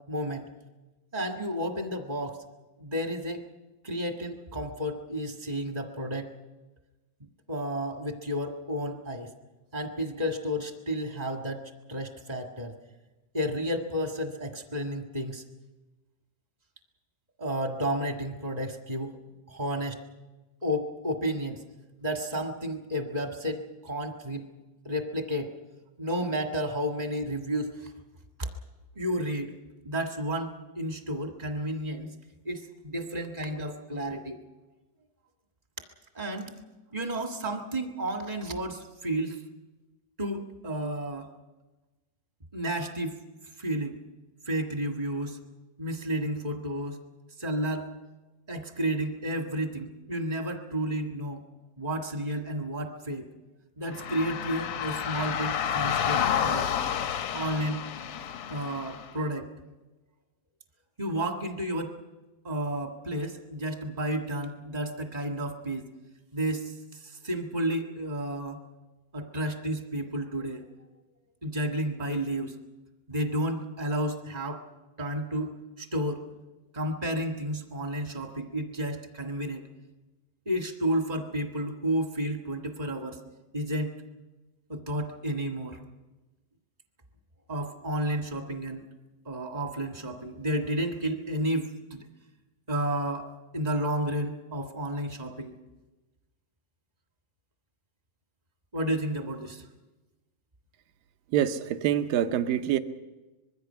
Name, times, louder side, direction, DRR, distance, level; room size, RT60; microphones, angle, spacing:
voice 1, 0.1-0.4 1.1-2.4 2.8-3.4 3.8-6.3 7.5-9.3 9.7-11.6 11.9-12.7 13.3-15.4 17.4-19.2 19.5-20.0 20.6-21.6 22.0-24.5 24.8-25.5 26.0-27.9 28.4-28.5 28.9-29.5 29.8-32.1 32.4-34.4 36.1-36.5 36.9-39.4 40.2-41.3 42.5-43.2 43.6-44.0 44.5-45.4 45.8-47.0 47.4-47.9 48.5-51.4 51.8-53.3 53.8-56.7 57.3-57.8 58.5-59.5 61.0-61.9 62.4-65.9 66.3-68.6 69.1-70.7 71.4-72.6 73.1-74.6 75.0-76.2 76.7-79.7 80.4-83.2 83.5-84.0 84.7-85.8 87.5-88.8 89.2-92.0 92.7-95.5 98.7-99.6, right 1 dB, 40° right, 3 dB, 0.5 m, -31 dB
sound 1, 53.9-59.1, left 8 dB, 90° left, 1.2 m, -30 dB
voice 2, 101.3-102.8, right 11 dB, 85° right, 8 dB, 2.5 m, -26 dB
25.0 x 21.5 x 5.7 m, 1.1 s
omnidirectional pair, 3.9 m